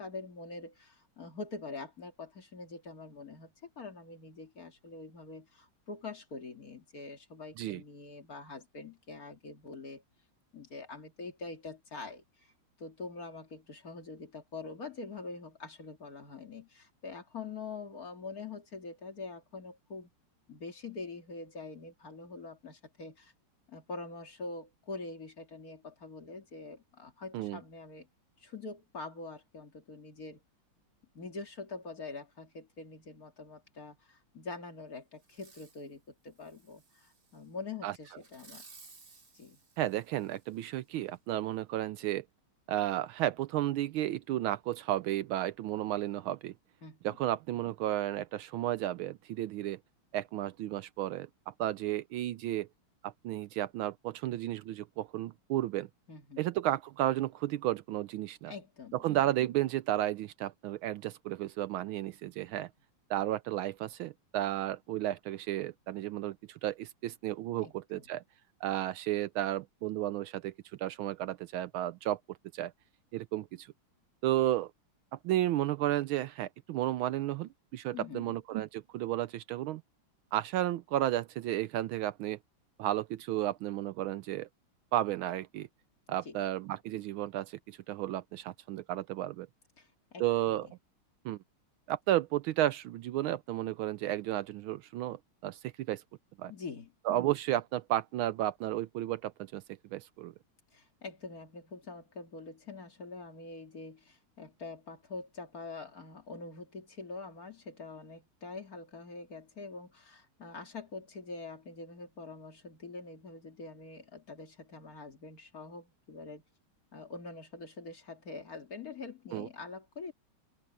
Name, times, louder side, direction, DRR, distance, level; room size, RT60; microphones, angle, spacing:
voice 1, 0.0-10.0 10.5-12.5 12.8-20.1 20.5-23.3 23.7-28.1 28.4-30.4 31.1-38.6 39.3-39.6 46.8-47.2 56.1-56.5 58.5-59.0 67.6-68.0 77.9-78.4 86.1-86.4 89.8-90.7 96.5-96.9 100.7-116.4 116.9-120.1, left 3 dB, 40° left, 2.6 m, -45 dB
Fireworks, 35.2-35.8 36.4-37.4 38.2-40.6 41.1-41.2, right 4 dB, 55° right, 4.4 m, -57 dB
voice 2, 39.8-42.2 42.7-46.5 47.0-49.8 50.1-52.7 53.0-55.9 56.4-58.5 58.9-62.7 63.1-68.2 68.6-70.5 70.8-72.7 73.1-73.7 74.2-74.7 75.1-79.8 80.3-82.4 82.8-84.5 84.9-85.7 86.1-89.5 90.2-90.7 91.2-91.4 91.9-96.0 96.4-96.5 97.1-99.6 99.9-100.3 119.3-119.5, right 14 dB, 75° right, 1.3 m, -33 dB
open air
omnidirectional pair, 2.4 m